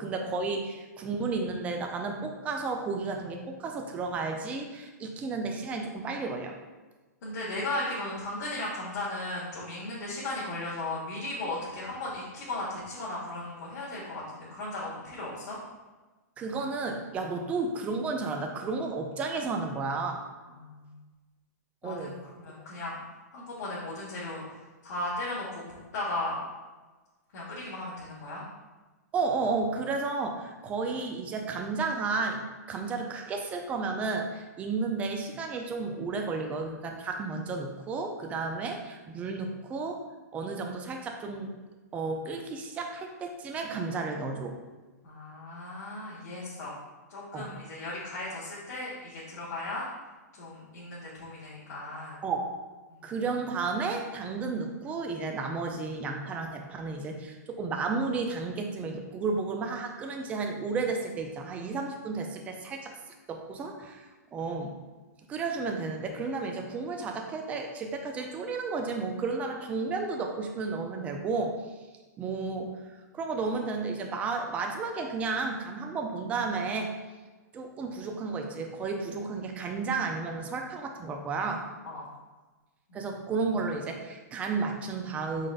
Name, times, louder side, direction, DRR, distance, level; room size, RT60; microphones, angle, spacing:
voice 1, 0.0-6.5 16.4-20.3 21.8-22.2 29.1-40.0 40.3-41.5 41.9-44.6 47.3-47.5 52.2-52.4 53.0-63.0 63.3-64.7 65.3-71.7 72.2-72.8 73.1-76.9 77.5-81.7 82.9-85.5, right 4 dB, 15° right, 3 dB, 0.4 m, -32 dB
voice 2, 7.2-15.6 20.5-21.0 21.8-23.0 23.3-26.4 27.3-28.4 45.0-46.8 47.1-49.9 50.3-52.2 52.9-53.2 81.8-82.0 82.9-83.1, left 2 dB, 65° left, -8 dB, 1.4 m, -36 dB
5.1 x 3.9 x 2.5 m, 1.3 s
hypercardioid pair, 155°, 9 cm